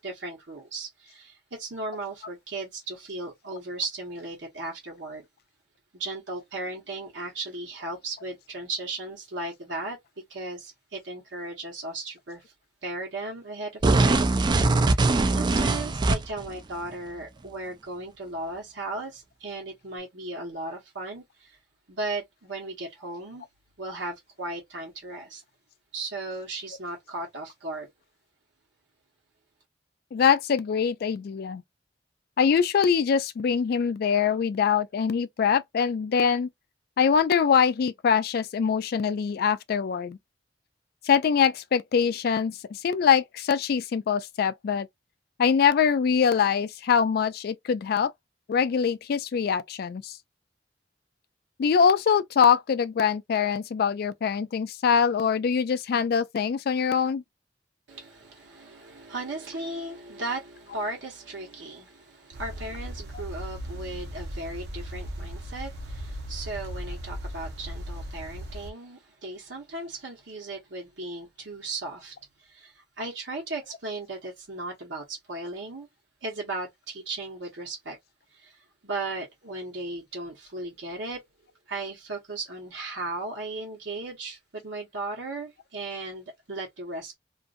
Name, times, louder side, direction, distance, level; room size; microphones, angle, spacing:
voice 1, 0.0-5.2 5.9-10.0 10.3-12.4 12.8-21.6 21.9-23.4 23.8-25.4 25.9-27.9 57.9-72.1 72.5-75.9 76.2-78.0 78.4-78.6 78.8-81.2 81.7-87.2, right 2 dB, 80° right, 1.2 m, -36 dB
sound 1, 13.8-16.5, right 3 dB, 25° right, 0.3 m, -21 dB
voice 2, 30.1-31.6 32.4-36.5 37.0-40.2 41.1-42.6 42.8-44.9 45.4-48.1 48.5-50.2 51.6-57.2, left 7 dB, 55° left, 0.3 m, -23 dB
sound 2, 62.3-68.7, equal, 60° right, 0.8 m, -37 dB
2.5 x 2.5 x 2.5 m
head